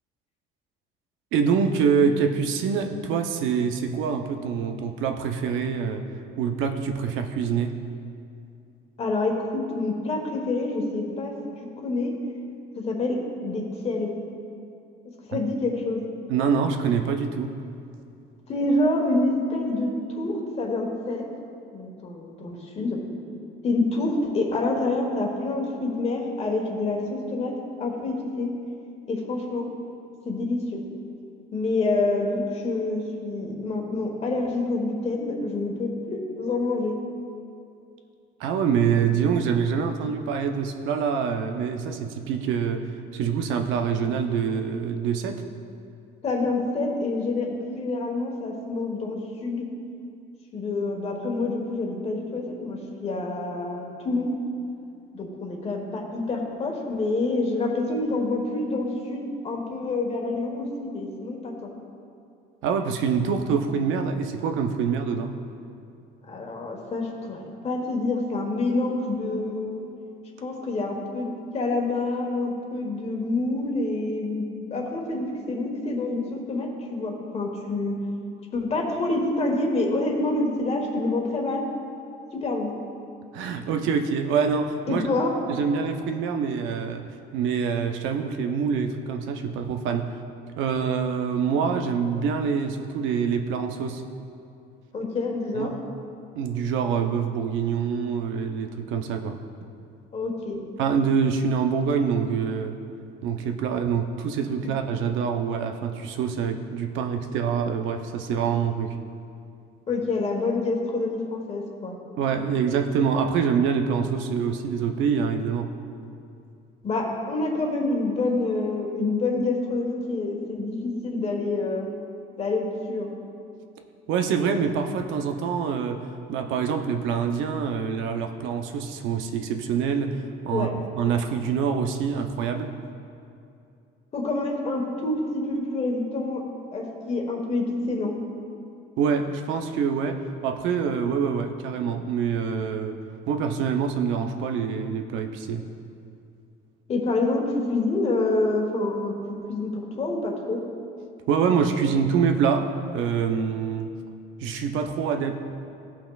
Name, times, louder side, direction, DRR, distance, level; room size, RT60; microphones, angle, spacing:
voice 1, 1.3-6.0 6.4-7.8 15.3-15.4 16.3-17.5 38.4-42.9 43.1-45.4 62.6-65.4 83.3-85.0 85.5-87.0 87.3-90.1 90.6-94.0 95.5-95.7 96.4-99.4 100.8-102.8 103.2-108.9 112.2-115.7 124.1-126.0 126.3-130.7 131.0-132.7 139.0-143.0 143.3-145.6 151.3-153.9 154.4-155.4, right 6 dB, 80° right, 5 dB, 0.7 m, -25 dB
voice 2, 9.0-11.3 11.8-12.1 12.7-14.1 15.3-16.0 18.5-19.9 20.2-21.2 21.7-23.0 23.6-27.5 27.8-28.5 29.1-29.7 30.2-30.8 31.5-36.9 46.2-49.6 50.5-54.3 55.1-61.7 66.3-69.8 70.4-71.3 71.5-78.0 78.5-81.7 82.3-82.7 84.9-85.3 94.9-95.7 100.1-100.6 109.9-112.0 116.8-121.9 122.4-123.1 130.5-130.7 134.1-136.4 136.7-138.1 146.9-150.6, left 2 dB, 30° left, 0 dB, 1.3 m, -27 dB
15.5 x 5.6 x 2.3 m, 2.5 s
cardioid pair, 145°, 20 cm